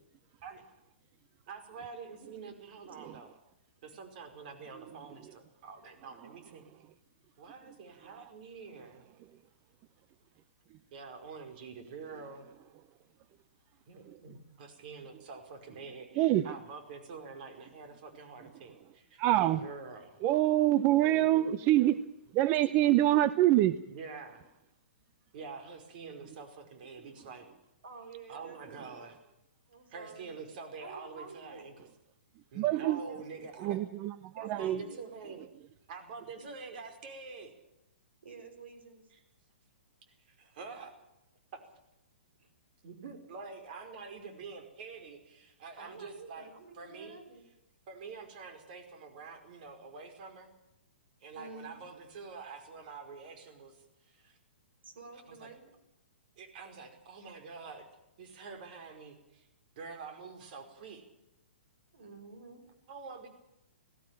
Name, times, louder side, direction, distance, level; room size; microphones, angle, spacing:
voice 1, 1.5-3.3 3.8-6.6 7.4-9.0 10.9-12.5 13.9-20.2 23.9-24.4 25.3-27.5 28.3-29.2 29.9-31.7 32.5-33.8 34.5-35.4 35.9-37.5 39.1-39.2 40.3-40.9 41.5-41.6 42.8-46.5 46.7-47.2 47.9-50.5 51.2-54.4 55.1-55.5 56.4-57.9 58.2-59.5 59.7-61.0 62.9-63.3, right 4 dB, 50° right, 5.0 m, -47 dB
voice 2, 16.2-16.5 19.2-19.6 20.2-22.0 22.3-23.8 32.6-33.0 33.6-34.8, right 14 dB, 35° right, 0.7 m, -26 dB
voice 3, 20.3-21.7 27.8-29.1 29.7-30.3 30.8-31.7 33.0-33.3 34.4-35.1 36.4-36.5 38.2-39.1 42.4-42.5 45.8-47.4 51.3-51.9 54.8-55.7 61.9-62.6, right 4 dB, 70° right, 6.2 m, -49 dB
18.5 x 17.0 x 9.0 m
hypercardioid pair, 130°, 6 cm